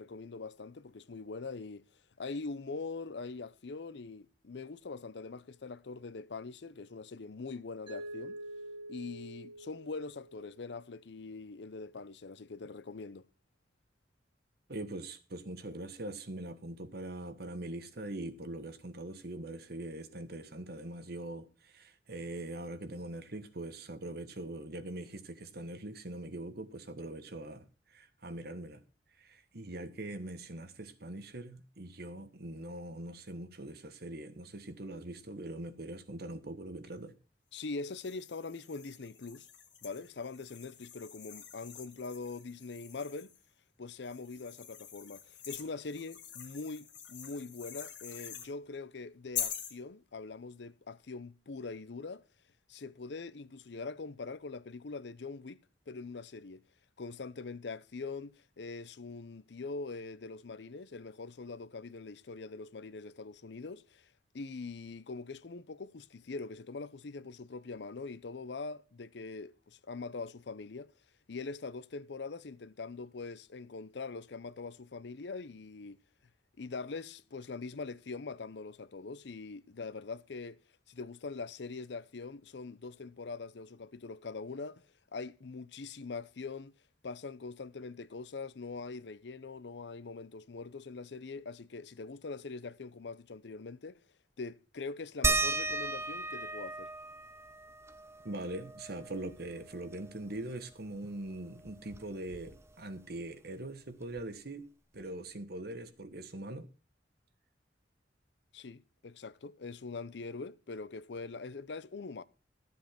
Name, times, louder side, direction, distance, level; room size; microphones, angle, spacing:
voice 1, 0.0-1.8 2.2-8.4 8.9-13.3 37.5-39.5 39.8-43.3 43.8-52.2 52.7-55.6 55.9-56.6 57.0-70.9 71.3-76.0 76.6-80.6 80.9-84.9 85.1-86.7 87.0-94.0 94.4-96.9 108.5-112.2, left 4 dB, 70° left, 0.6 m, -43 dB
Mallet percussion, 7.9-10.8, right 1 dB, 30° right, 4.6 m, -46 dB
voice 2, 14.7-28.8 29.2-37.1 98.2-106.7, right 1 dB, 60° right, 1.4 m, -42 dB
Metal Pipes Scratch Clank Loud Abrasive Crash Great Hall, 37.8-43.4 44.0-48.5 49.3-49.8, left 9 dB, 85° left, 1.9 m, -45 dB
sound 1, 95.2-100.4 100.7-100.8 101.2-102.9 104.2-104.3 105.0-105.1, right 3 dB, 15° right, 0.7 m, -36 dB
13.0 x 7.5 x 5.8 m
head